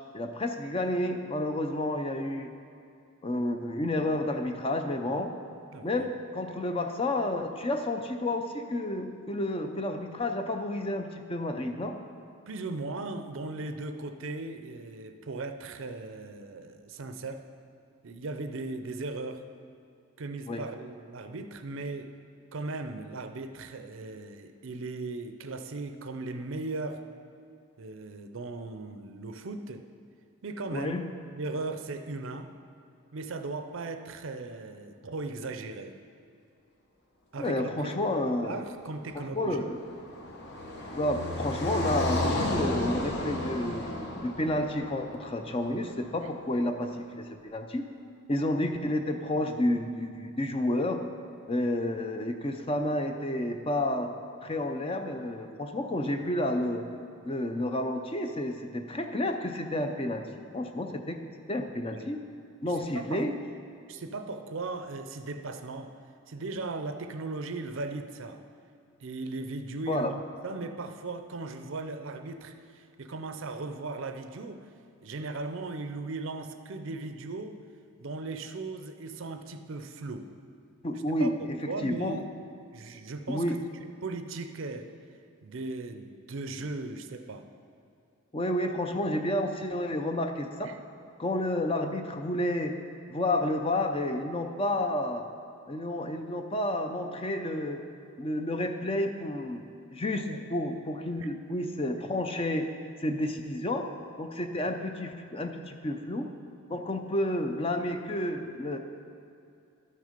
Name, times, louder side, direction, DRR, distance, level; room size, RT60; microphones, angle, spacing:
voice 1, 0.1-2.5 3.2-5.3 5.8-12.0 20.5-20.6 30.7-31.0 37.4-38.6 39.1-39.8 40.9-47.8 48.3-51.0 51.5-54.1 54.4-56.8 57.2-60.2 60.5-61.2 61.5-62.2 62.6-63.4 69.9-70.1 80.8-82.2 83.3-83.6 88.3-90.7 91.2-92.7 93.1-95.3 95.7-97.8 98.2-99.6 99.9-102.7 103.0-103.9 104.2-106.3 106.7-108.8, left 1 dB, 25° left, 6 dB, 0.5 m, -30 dB
voice 2, 5.7-6.1 12.5-17.4 18.0-19.4 20.2-22.2 22.5-27.0 27.8-29.9 30.4-31.0 31.3-32.5 33.1-36.0 37.3-37.9 38.4-39.7 46.2-46.3 61.9-62.1 62.9-63.3 63.9-66.0 66.3-68.4 69.0-74.7 75.0-77.6 78.0-80.3 81.2-82.3 82.7-84.9 85.4-87.5 88.8-89.0 90.6-90.8 100.3-100.4 101.2-101.3, right 3 dB, 60° right, 8 dB, 0.6 m, -38 dB
Car passing by, 39.0-46.2, left 1 dB, 50° left, 1.1 m, -33 dB
12.0 x 6.5 x 5.1 m, 2.6 s
head